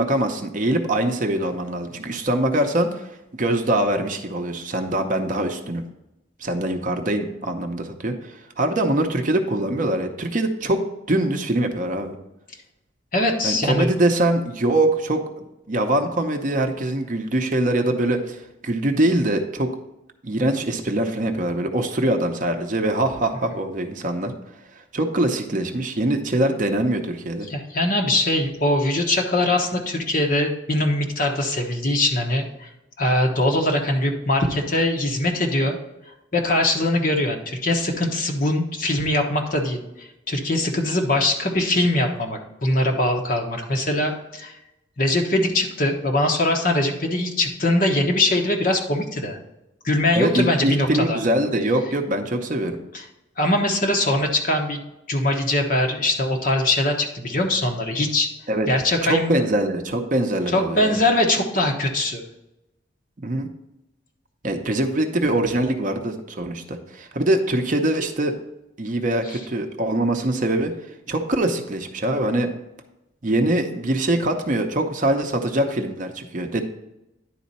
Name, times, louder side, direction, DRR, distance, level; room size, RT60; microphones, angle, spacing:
voice 1, 0.0-3.1 3.3-5.8 6.4-12.2 13.4-19.7 20.2-24.3 24.9-27.5 50.1-52.8 58.5-58.7 59.0-61.0 63.2-63.5 64.4-68.3 68.8-70.7 71.1-72.5 73.2-76.6, right 1 dB, 40° right, 5 dB, 0.7 m, -23 dB
voice 2, 13.1-13.9 27.5-32.7 33.0-35.8 36.3-44.6 45.0-49.4 49.8-51.2 52.9-53.0 53.4-54.8 55.1-58.3 58.7-59.4 60.5-62.2 69.3-69.4, left 1 dB, 45° left, 2 dB, 1.1 m, -22 dB
10.0 x 4.2 x 4.2 m, 0.91 s
head